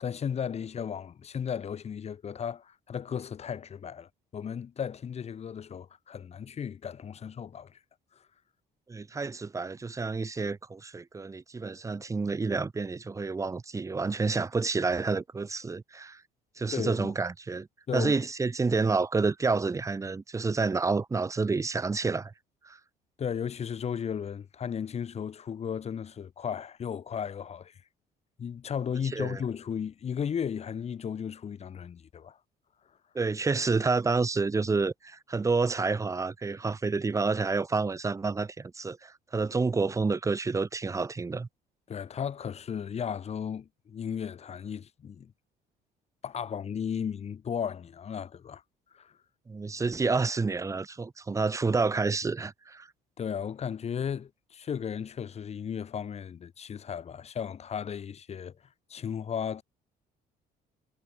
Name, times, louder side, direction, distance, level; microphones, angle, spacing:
voice 1, 0.0-7.8 16.7-17.1 17.9-18.2 23.2-27.7 28.4-32.4 41.9-45.3 46.2-48.6 48.9-49.1 53.2-58.6 58.9-59.6, left 7 dB, 40° left, 1.5 m, -35 dB
voice 2, 8.9-16.2 16.6-17.7 17.9-22.3 22.6-22.8 29.1-29.4 33.1-41.5 49.5-52.9, right 4 dB, 20° right, 0.8 m, -29 dB
cardioid pair, 110°, 17 cm